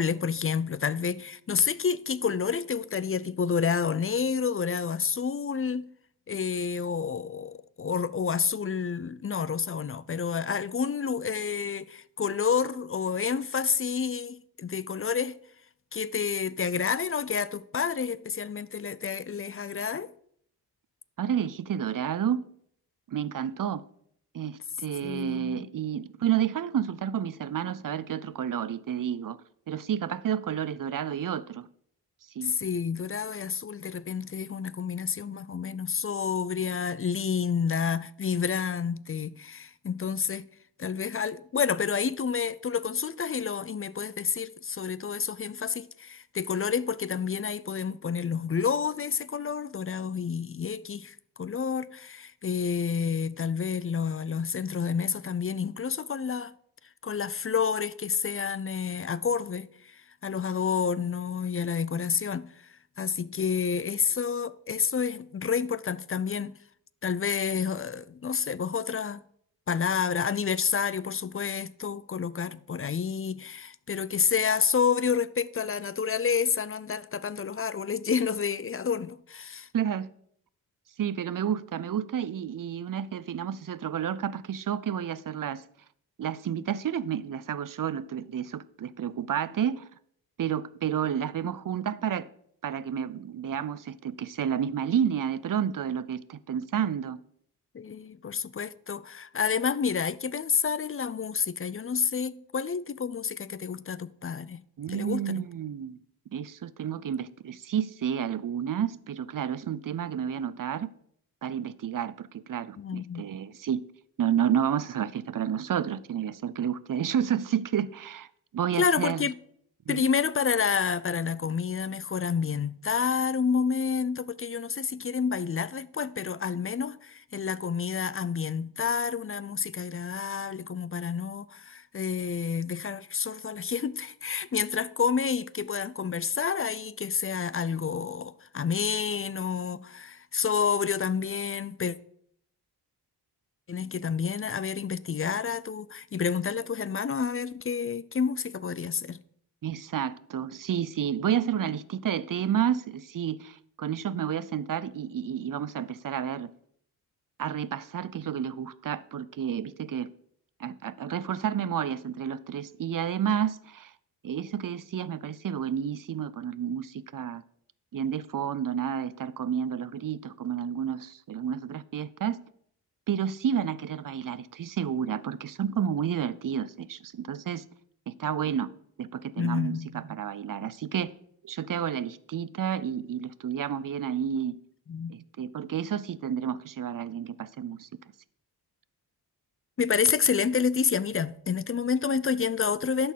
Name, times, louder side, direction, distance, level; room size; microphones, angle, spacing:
voice 1, 0.0-5.9 6.3-15.4 15.9-20.1 25.0-25.7 32.4-40.4 40.8-56.5 57.0-62.5 63.0-66.5 67.0-69.2 69.7-79.7 97.7-104.6 104.9-105.4 112.8-113.3 118.8-119.4 119.9-142.0 143.7-149.2 179.4-179.9 184.9-185.1 189.8-193.1, left 6 dB, 35° left, 0.4 m, -29 dB
voice 2, 21.2-22.4 23.1-23.8 24.3-29.4 29.7-31.7 32.4-32.5 79.7-80.1 81.0-85.6 86.2-89.9 90.4-92.3 92.6-97.2 104.8-106.0 106.3-110.9 111.4-113.8 114.2-118.3 118.5-119.2 119.9-120.0 149.6-156.5 157.4-160.1 160.6-163.9 164.2-167.4 167.9-172.4 173.1-177.6 178.1-178.7 179.0-181.1 181.4-184.6 185.1-187.9, right 9 dB, 55° right, 0.6 m, -30 dB
11.5 x 4.4 x 7.4 m
cardioid pair, 65°, 40 cm